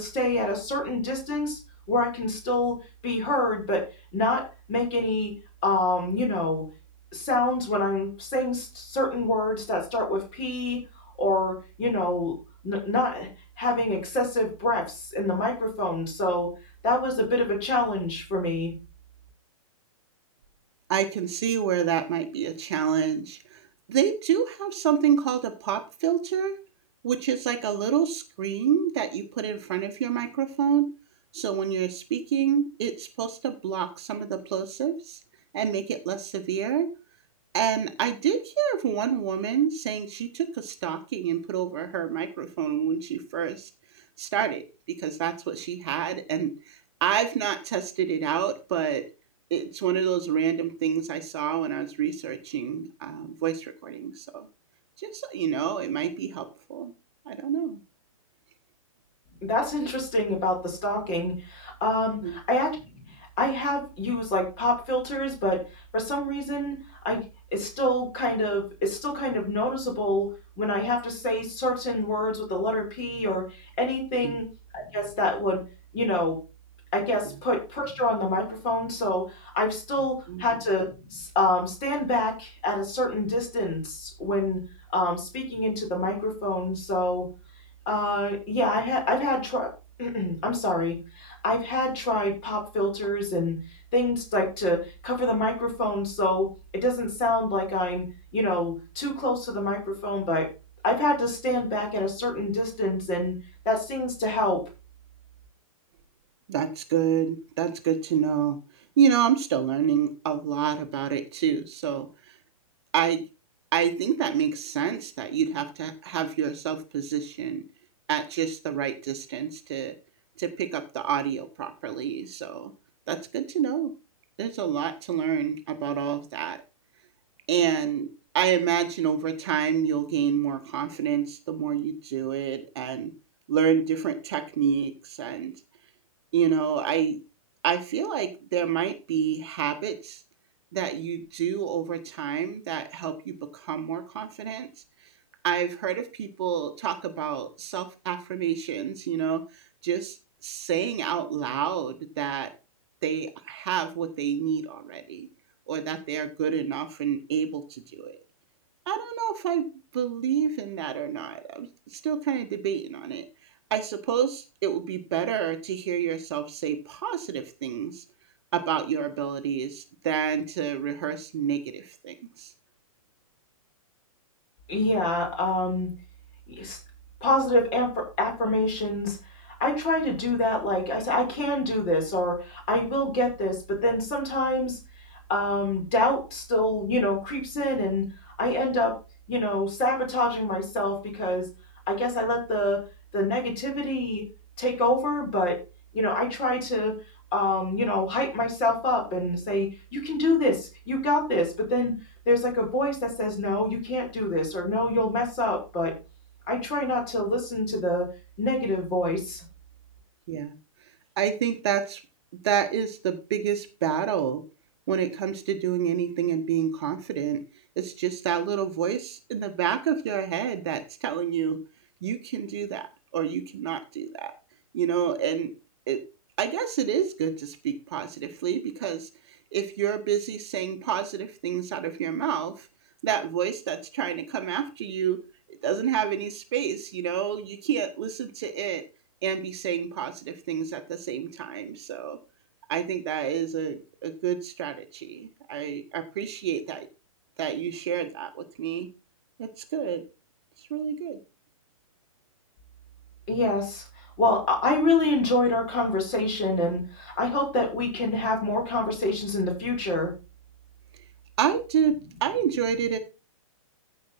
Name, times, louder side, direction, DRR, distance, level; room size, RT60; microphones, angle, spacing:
voice 1, 0.0-1.6 1.9-2.8 3.0-3.8 4.1-5.3 5.6-6.6 7.1-10.8 11.2-12.3 12.6-13.3 13.6-16.5 16.8-18.7 59.4-62.8 63.4-66.8 67.0-67.2 67.5-70.3 70.6-74.4 74.7-75.6 75.9-76.3 76.9-84.6 84.9-87.2 87.9-89.7 90.0-93.5 93.9-96.5 96.8-98.0 98.3-100.5 100.8-103.3 103.6-104.6 174.7-175.9 176.6-176.8 177.2-179.2 179.4-184.8 185.3-188.0 188.4-189.0 189.3-191.5 191.9-192.8 193.1-194.2 194.6-195.6 195.9-196.9 197.3-201.9 202.3-205.9 206.5-208.1 208.4-209.4 253.3-253.8 254.2-260.1, left 1 dB, 30° left, 1 dB, 6.2 m, -26 dB
voice 2, 20.9-23.6 23.9-26.6 27.0-30.9 31.3-35.2 35.5-36.9 37.5-49.0 49.5-54.5 55.0-56.9 57.3-57.8 62.2-62.4 74.2-74.3 77.2-77.3 80.3-80.4 106.5-112.4 112.9-113.2 113.7-117.6 118.1-120.0 120.4-122.7 123.1-123.9 124.4-126.6 127.5-128.1 128.3-133.1 133.5-135.5 136.3-137.2 137.6-140.2 140.7-144.7 145.4-150.2 150.4-152.5 153.0-155.3 155.7-158.2 158.9-159.7 159.9-163.3 163.7-168.0 168.5-172.5 210.3-210.5 211.2-212.0 212.3-214.4 214.9-217.4 217.8-221.6 222.0-224.3 224.7-225.5 225.9-226.0 226.4-232.7 233.0-235.2 235.5-238.8 239.2-242.2 242.7-246.9 247.4-248.9 249.4-250.0 250.6-251.2 261.4-263.0, right 8 dB, 45° right, 8 dB, 1.3 m, -28 dB
15.0 x 5.4 x 4.2 m, 0.29 s
figure-of-eight pair, 115°, 18 cm